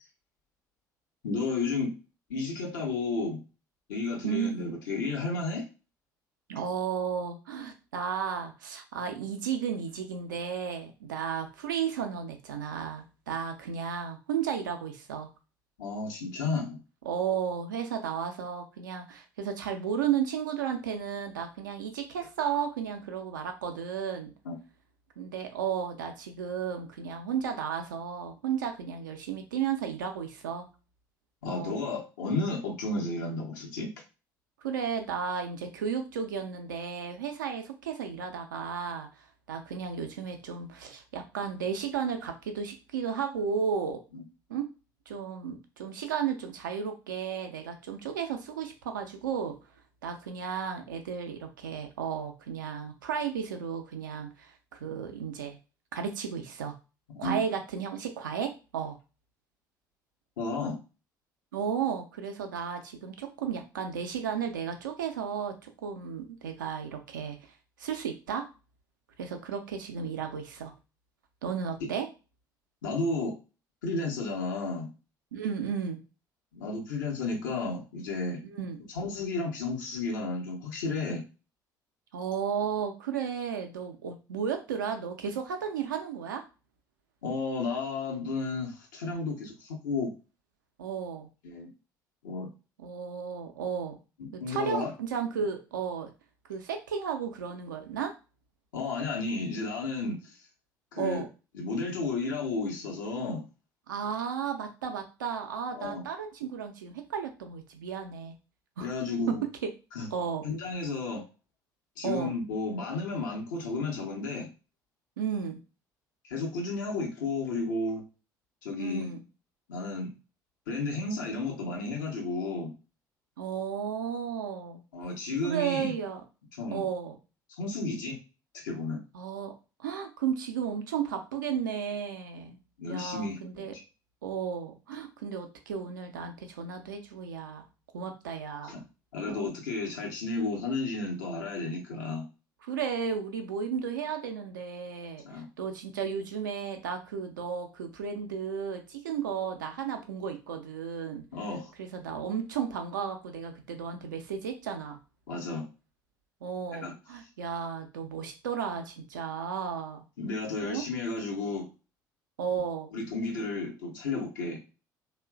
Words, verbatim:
너 요즘 이직했다고 얘기가 들리는데 뭐 음, 대리인 할 만해? 어, 나, 아, 이직은 이직인데, 나 프리 선언했잖아. 나 그냥 혼자 일하고 있어. 아, 진짜? 어, 회사 나와서 그냥, 그래서 잘 모르는 친구들한테는 나 그냥 이직했어. 그냥 그러고 말았거든. 어. 근데, 어, 나 지금 그냥 혼자 나와서 혼자 그냥 열심히 뛰면서 일하고 있어. 아, 어. 너가 어느 업종에서 일한다고 했었지? 그래, 나 이제 교육 쪽이었는데 회사에 속해서 일하다가 나 그냥 요즘에 좀 약간 내 시간을 갖기도 싶기도 하고, 응? 좀, 좀 시간을 좀 자유롭게 내가 좀 쪼개서 쓰고 싶어가지고 나 그냥 애들 이렇게, 어, 그냥 프라이빗으로 그냥 그 이제 가르치고 있어. 과외 어. 같은 형식 과외? 어. 아, 어, 그래서 나 지금 조금 약간 내 시간을 내가 쪼개서 조금 내가 이렇게 쓸 수 있다? 그래서 그렇게 지금 일하고 있어. 너는 어때? 나도 프리랜서잖아. 응, 응, 나도 프리랜서니까 이제 응. 성수기랑 비성수기가 나는 좀 확실해. 어, 그래. 너 어, 뭐였더라? 너 계속 하던 일 하는 거야? 어, 나는 촬영도 계속 하고, 어, 이제 뭐, 어, 어. 그 뭔가, 촬영장 그, 어, 그 세팅하고 그러는 거였나? 어, 아니, 아니. 이제 나는 그 어. 이제 모델 쪽으로 일하고 있어서, 아, 맞다, 맞다. 아, 나 어, 다른 친구랑 지금 헷갈렸던 거 있지. 미안해. 그래가지고 오케이. 어, 현장에서 지금 어, 뭐 많으면 많고 적으면 적은데 음, 계속 꾸준히 하고 있고 그리고 저기 음, 나는 브랜드 행사 이런 것도 많이 해가지고 어, 어 그래, 지금이 야, 엄청 어, 성수기지 어떻게 보면 어, 헉, 그럼 지금 엄청 바쁘겠네. 야, 열심히 근데, 어, 헉, 근데 어떻게 오늘 나한테 전화도 해주고, 야, 고맙다, 야. 아 그래도 어, 어떻게 잘 지내고 사는지는 또 알아야 되니까 그래, 우리 모임도 해야 되는데, 자, 너 진짜 요즘에 나 그, 너 그 브랜드 찍은 거 나 하나 본 거 있거든. 어 그래서 나 엄청 반가워갖고 내가 그때 너한테 메시지 했잖아. 맞아 어, 내가 야, 너 멋있더라, 진짜. 내가 더 어? 열심히 해가지고 어, 우리 동기들을 또 살려볼게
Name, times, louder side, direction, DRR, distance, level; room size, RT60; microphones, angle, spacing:
voice 1, 1.2-1.9 2.3-3.4 3.9-5.7 15.8-16.8 24.4-24.6 31.4-33.9 44.1-44.2 57.2-57.4 60.4-60.8 72.8-73.3 73.8-74.9 76.5-78.4 78.9-81.2 87.2-90.1 91.4-91.7 92.2-92.5 94.2-94.9 98.7-100.4 100.9-101.2 101.5-103.4 105.8-106.0 108.8-109.4 110.0-110.1 110.4-111.2 112.0-114.5 116.2-118.0 118.6-119.1 119.7-120.1 120.7-122.7 124.9-125.9 126.6-126.9 127.6-128.2 128.6-129.0 132.8-133.6 138.6-138.8 139.1-142.2 145.2-145.5 151.3-151.7 155.3-155.6 156.8-156.9 160.2-161.7 162.9-164.6, left 3 dB, 75° left, 0 dB, 0.9 m, -32 dB
voice 2, 4.2-4.7 6.5-15.3 17.0-24.3 25.2-30.7 31.5-31.8 34.6-44.0 44.5-44.7 45.1-49.6 50.0-55.6 55.9-56.7 57.2-59.0 61.5-67.4 67.8-68.5 69.2-70.7 71.4-72.1 75.3-76.0 78.4-78.8 82.1-86.4 90.8-91.3 92.8-94.0 94.3-96.1 96.5-98.1 101.0-101.3 103.9-108.3 108.8-108.9 109.3-109.4 109.6-109.7 110.1-110.4 112.0-112.3 115.2-115.6 118.8-119.2 123.4-124.8 125.4-126.2 126.7-127.2 129.1-129.5 129.8-132.6 132.9-133.7 134.2-137.6 137.9-138.8 139.2-139.5 142.6-151.2 151.8-155.0 156.4-160.0 160.6-160.8 162.4-162.9, right 7 dB, 75° right, 5 dB, 0.5 m, -34 dB
2.9 x 2.4 x 2.3 m, 0.31 s
figure-of-eight pair, 55°, 10 cm